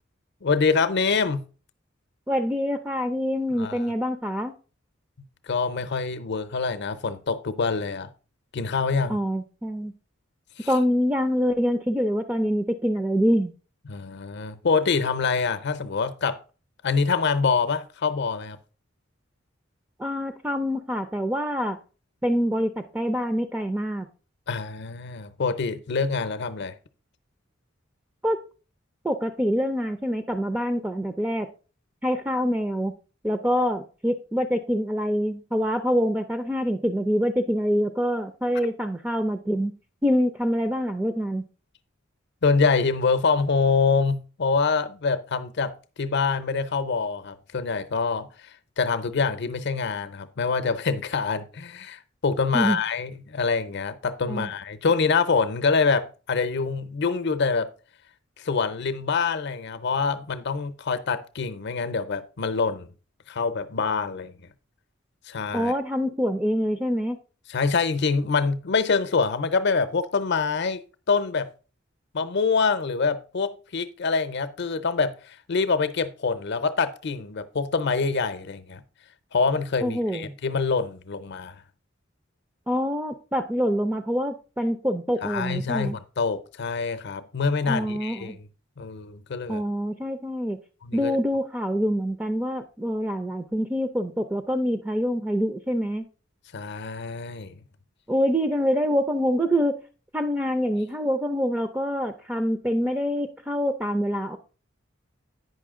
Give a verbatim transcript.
สวัสดีครับเนมสวัสดีค่ะฮิมอ่เป็นไงบ้าางคะก็ไม่ค่อยเวิร์กเท่าไหร่นะฝนตกทุกวันเลยอ่ะกินข้าวยังอ๋อใช่ตอนนี้ยังเลยยังคิดอยู่เลยว่าตอนเย็นนี้จะกินอะไรดีอ่าปกติทำอะไรอ่ะถ้าสมมติว่ากลับอันนี้ทำงานบอปะเข้าบอไหมครับอ่าทำค่ะแต่ว่าเป็นบริษัทใกล้บ้านไม่ไกลมากอ่าปกติเลิกงานแล้วทำอะไรก็ปกติเรื่องงานใช่ไหมกลับมาบ้านก่อนอันดับแรกให้ข้าวแมวแล้วก็คิดว่าจะกินอะไรภาวะพะวงไปสักห้าถึงสิบนาทีว่าจะกินอะไรแล้วก็ค่อยสั่งข้าวมากินฮิมทำอะไรบ้างหลังเลิกงานส่วนใหญ่ทีมเวิร์กฟอร์มโฮมเพราะว่าแบบทำจากที่บ้านไม่ได้เข้าบอครับส่วนใหญ่ก็จะทำทุกอย่างที่ไม่ใช่งานครับไม่ว่าจะเป็นการปลูกต้นไม้อะไรอย่างเงี้ยตัดต้นไม้ช่วงนี้หน้าฝนก็เลยแบบอาจจะยุ่งยุ่งอยู่แต่แบบสวนริมบ้านอะไรอย่างเงี้ยเพราะว่ามันต้องคอยตัดกิ่งไม่งั้นเดี๋ยวแบบมันหล่นเข้าแบบบ้านอะไรอย่างเงี้ยใช่ อ๋อทำสวนเองเลยใช่ไหมใช่ใช่จริงๆมันไม่เชิงสวนครับมันก็เป็นแบบพวกต้นไม้ต้นแบบมะม่วงหรือแบบพวกพริกอะไรอย่างเงี้ยคือต้องแบบรีบเอาไปเก็บผลแล้วก็ตัดกิ่งแบบพวกต้นไม้ใหญ่ๆอะไรอย่างเงี้ยเพราะว่ามันเคยมีโอ้โห เคสที่มันหล่นลงมาอ๋อแบบหล่นลงมาเพราะว่าเป็นฝนตกใช่อะไรอย่างนี้ใช่ใช่ไหมฝนตกใช่ครับเมื่อไม่อ๋นานนี้เอองเออก็เลยอ๋อแบบใช่ใช่ดูพวกนี้ก็จะดูข่าวอยู่เหมือนกันว่าเออหลายหลายพื้นที่ฝนตกแล้วก็มีพายุพายุใช่ไหมใช่โอ้ยดีจังเลยได้ work from home ก็คือทำงานอย่างนี้ถ้า work from home เราก็ทำเป็นไม่ได้เข้าตามเวลา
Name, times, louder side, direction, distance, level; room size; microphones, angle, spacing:
voice 1, 0.4-1.5 3.6-3.9 5.4-8.1 8.5-9.2 10.6-10.7 13.9-16.4 16.8-18.6 24.5-26.8 42.4-57.7 58.4-62.9 63.3-64.4 65.3-65.7 67.5-70.8 71.1-71.5 72.1-78.8 79.3-81.5 85.2-88.5 88.8-89.6 90.8-91.2 96.5-97.6, left 4 dB, 60° left, 0.6 m, -25 dB
voice 2, 2.3-4.5 9.1-9.9 10.7-13.5 20.0-21.8 22.2-24.1 28.2-28.4 29.0-31.5 32.0-32.9 33.2-39.7 40.0-41.4 52.5-52.8 54.3-54.5 65.5-67.2 79.8-80.3 82.7-86.0 87.7-88.4 89.5-90.6 90.9-96.0 98.1-99.7 100.1-104.4, equal, 10° right, 0.4 m, -25 dB
9.3 x 5.6 x 3.6 m
head